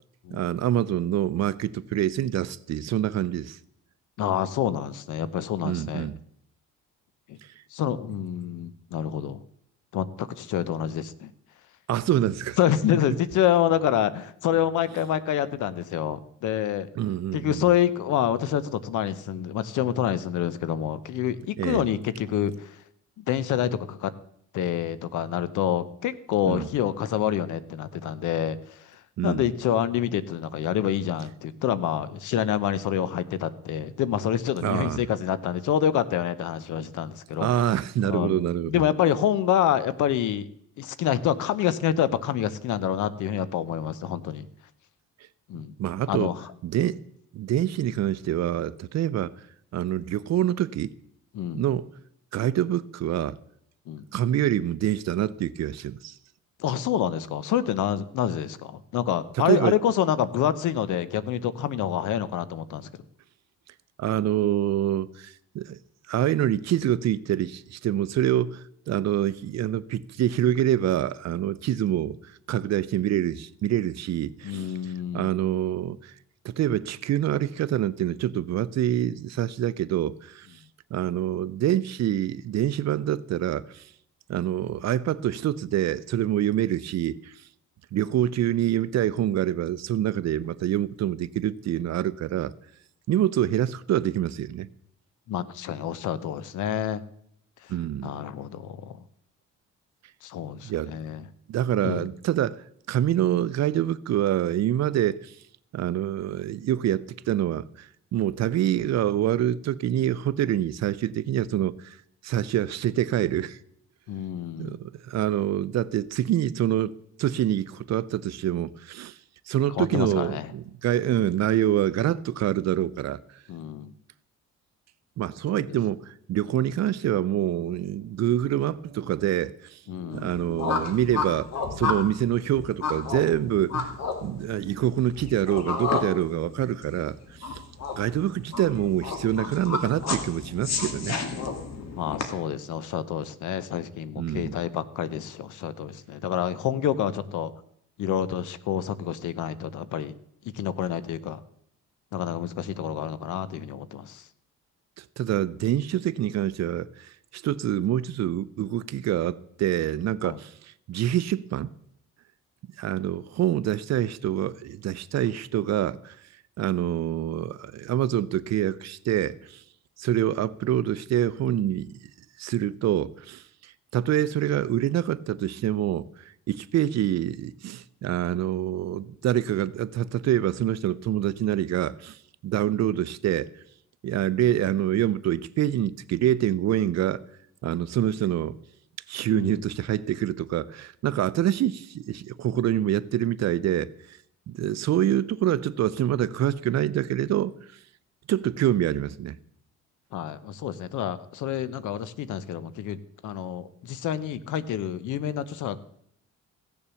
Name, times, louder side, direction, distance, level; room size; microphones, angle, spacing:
voice 1, 0.3-3.6 5.6-6.2 11.9-12.6 17.0-17.7 21.6-21.8 26.5-26.7 29.2-29.5 34.6-35.0 37.4-38.7 45.8-46.3 46.6-47.0 47.3-49.3 49.7-50.9 51.5-51.9 52.3-53.3 54.1-56.1 59.5-59.7 64.0-65.8 66.1-72.2 72.5-76.1 76.4-80.5 80.9-83.8 84.3-87.3 87.9-92.5 93.1-94.7 97.7-98.2 100.6-101.0 101.5-105.3 105.7-112.0 112.2-113.6 114.6-119.2 119.5-123.2 125.2-133.9 134.2-137.6 138.0-141.2 144.2-144.5 155.0-160.5 160.9-161.7 162.8-166.1 166.6-169.6 170.0-172.0 172.4-176.1 176.5-182.2 182.4-183.5 184.0-187.2 187.6-188.6 189.1-194.2 194.5-197.5 198.3-199.4, right 12 dB, 60° right, 0.6 m, -26 dB
voice 2, 4.2-6.1 7.3-7.4 7.7-9.4 9.9-11.3 12.6-16.9 17.3-22.8 23.2-24.1 24.5-37.5 38.1-38.4 38.7-40.5 40.8-44.5 45.5-45.7 46.1-46.5 51.3-51.6 53.9-54.0 56.6-62.9 74.4-75.3 95.3-97.0 97.6-97.7 98.0-99.0 100.2-101.2 101.8-102.0 114.1-114.8 119.7-120.5 123.5-123.9 125.7-125.8 129.9-130.3 142.0-147.5 148.0-150.1 150.5-151.4 152.1-154.2 160.2-160.4 189.3-189.6 200.1-205.8, left 10 dB, 80° left, 0.9 m, -27 dB
sound 1, 130.1-142.2, left 4 dB, 60° left, 2.0 m, -31 dB
15.5 x 7.1 x 7.0 m
cardioid pair, 90°, 30 cm